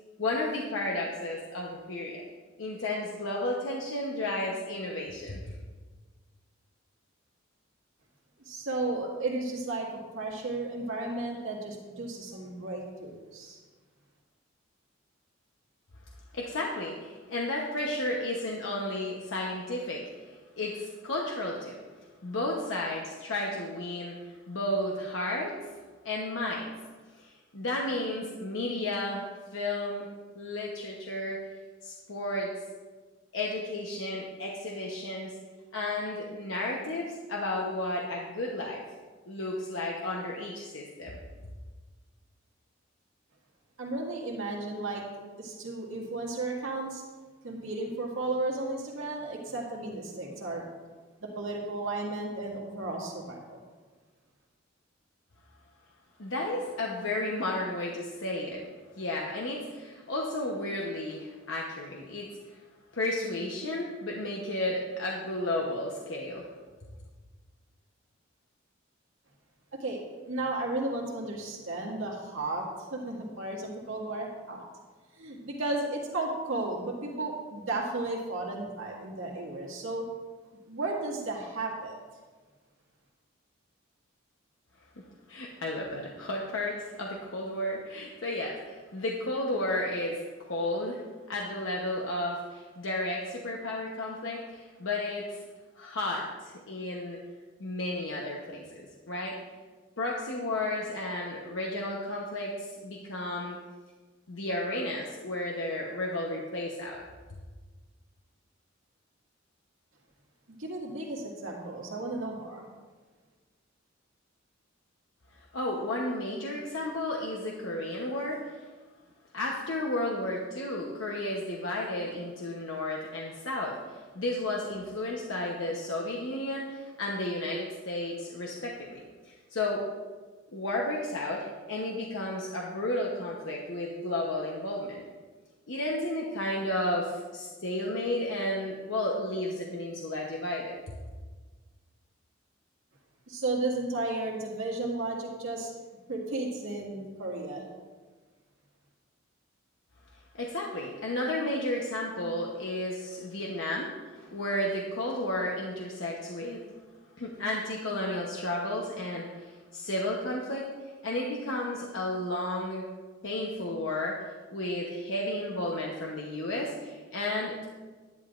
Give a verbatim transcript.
One of the paradoxes of the period, intense global tension drives innovation. So it is just like a pressure environment that just produces some breakthroughs. Exactly. And that pressure isn't only scientific, it's cultural too. Both sides try to win both hearts and minds. That means media, film, literature, sports, education, exhibitions, and narratives about what a good life looks like under each system. I'm really imagine like these two influencer accounts competing for followers on Instagram, except the main instincts are the political alignment and overall survival. That is a very modern way to say it. Yeah, and it's also weirdly accurate. It's persuasion, but make it a global scale. Okay, now I really want to understand the hot parts of the Cold War. Hot. Because it's called cold, but people definitely fought in that in that area. So where does that happen? I love that. Hot parts of the Cold War. So yes, the Cold War is cold at the level of direct superpower conflict, but it's hot in many other places, right? Proxy wars and regional conflicts become the arenas where the rivalry plays out. Give me the biggest examples. I want to know more. Oh, one major example is the Korean War. After World War two, Korea is divided into North and South. This was influenced by the Soviet Union and the United States, respectively. So, war breaks out and it becomes a brutal conflict with global involvement. It ends in a kind of stalemate and, well, leaves the peninsula divided. So this entire division logic just repeats in Korea. Exactly. Another major example is Vietnam, where the Cold War intersects with anti colonial struggles and civil conflict, and it becomes a long, painful war with heavy involvement from the U S and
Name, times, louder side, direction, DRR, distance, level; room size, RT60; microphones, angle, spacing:
voice 1, 0.2-2.2 2.6-5.6 16.3-21.8 22.2-25.5 26.0-26.7 27.2-30.1 30.4-31.4 31.8-32.5 33.3-35.3 35.7-38.8 39.3-41.2 56.2-58.7 59.0-62.6 62.9-66.5 85.3-91.0 91.3-95.4 95.8-97.2 97.6-99.4 100.0-103.6 104.3-107.0 115.4-118.6 119.3-129.8 130.5-135.0 135.7-140.7 150.3-156.6 157.2-162.9 163.2-164.2 164.5-167.6, left 1 dB, 75° left, -2 dB, 1.0 m, -33 dB
voice 2, 8.5-13.6 43.8-45.1 45.4-47.0 47.4-50.6 51.2-53.6 69.8-70.0 70.3-74.7 75.2-80.0 80.7-82.0 110.5-112.7 143.3-145.7 146.1-147.6, right 2 dB, 90° right, -2 dB, 2.0 m, -34 dB
10.5 x 10.5 x 2.5 m, 1.4 s
head